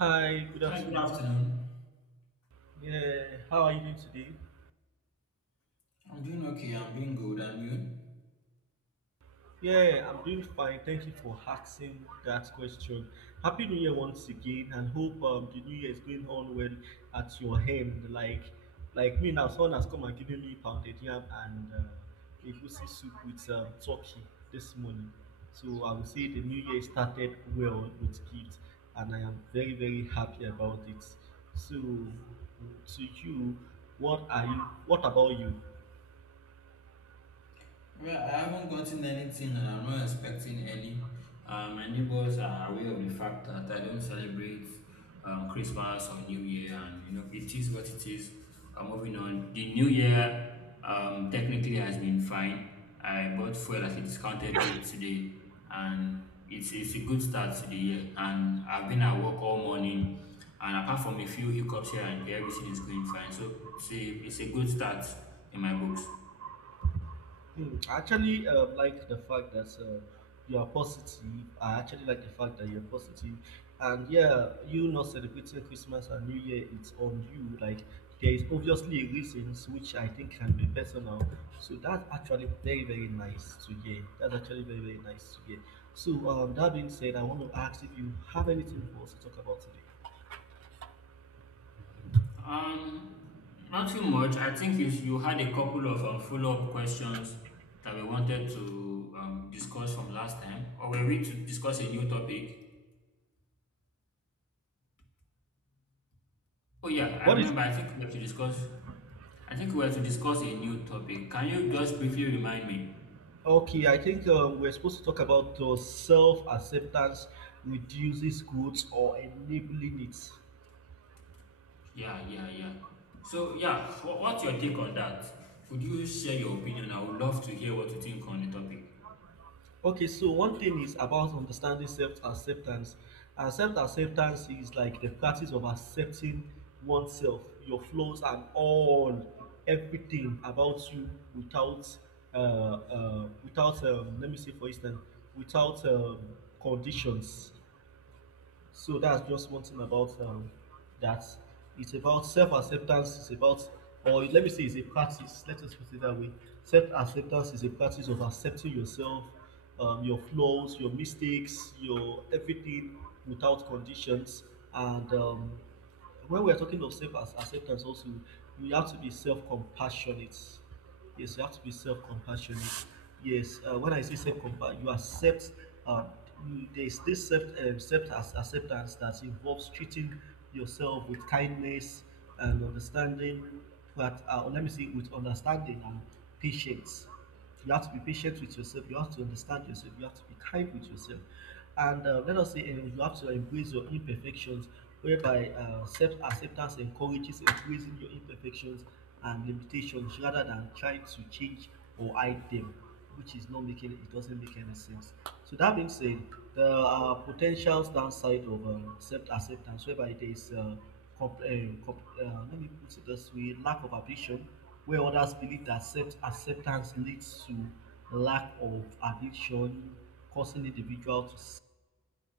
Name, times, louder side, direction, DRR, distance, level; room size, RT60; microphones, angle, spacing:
voice 1, 0.0-1.1 2.8-4.4 9.6-18.4 18.9-22.0 22.4-24.3 24.5-25.1 25.6-28.5 28.9-31.1 31.5-33.6 34.0-35.6 40.7-41.5 44.9-45.3 48.6-48.7 54.5-54.8 55.7-55.8 56.7-56.8 62.4-62.6 62.9-63.3 63.7-63.8 66.1-70.0 70.5-89.8 90.3-90.9 91.9-92.3 93.3-93.7 107.3-107.5 109.0-109.5 113.3-120.4 123.1-123.3 127.1-127.2 129.0-129.5 129.8-136.4 136.8-142.0 142.3-145.0 145.3-146.4 146.6-147.6 148.7-150.5 151.0-151.4 151.7-156.3 156.7-159.5 159.8-164.4 164.7-165.6 166.0-170.6 171.0-180.2 180.5-183.7 184.0-186.0 186.4-187.2 187.6-190.1 190.4-194.7 195.0-198.8 199.2-201.7 202.0-210.8 211.2-214.5 214.9-217.7 218.1-220.0 220.3-221.6, right 6 dB, 65° right, 15 dB, 0.4 m, -32 dB
voice 2, 0.6-1.7 6.0-8.0 37.9-48.3 48.7-50.4 50.8-52.7 53.0-55.3 55.7-56.2 56.5-60.2 60.6-65.1 65.5-66.1 92.4-93.2 93.6-97.4 97.8-102.5 106.8-108.7 109.5-113.0 121.9-122.8 123.2-128.8 146.9-147.0, left 2 dB, 85° left, 4 dB, 1.5 m, -33 dB
10.5 x 9.0 x 5.7 m, 1.3 s
head